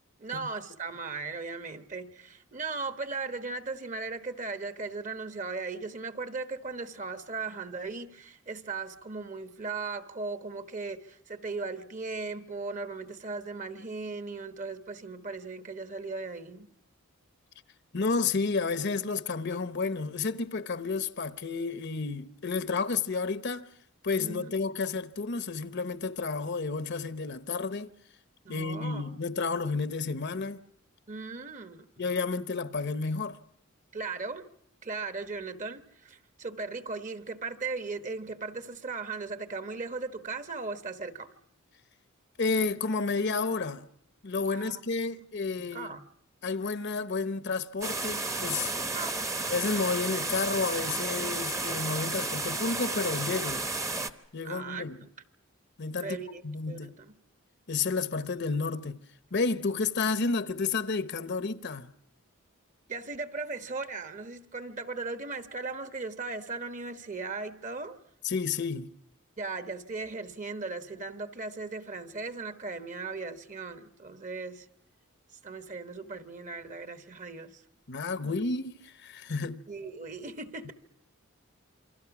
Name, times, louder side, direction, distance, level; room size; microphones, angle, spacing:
voice 1, 0.2-16.7 24.2-24.5 28.4-29.2 31.1-32.1 33.9-34.5 34.8-41.3 44.5-44.8 45.6-46.0 48.9-49.6 54.4-55.1 56.0-56.4 56.7-57.2 62.9-68.0 69.4-74.7 75.4-77.6 78.2-78.4 79.7-80.7, right 4 dB, 35° right, 1.2 m, -37 dB
voice 2, 17.9-23.7 24.0-27.9 28.5-30.6 32.0-33.4 42.4-43.9 44.2-45.9 46.4-48.7 49.5-53.6 54.3-55.0 55.8-56.9 57.7-59.0 59.3-61.9 68.2-68.9 77.9-79.6 80.6-80.7, left 4 dB, 55° left, 0.9 m, -31 dB
sound 1, 47.8-54.1, right 3 dB, 15° right, 0.9 m, -32 dB
28.0 x 24.0 x 6.0 m
head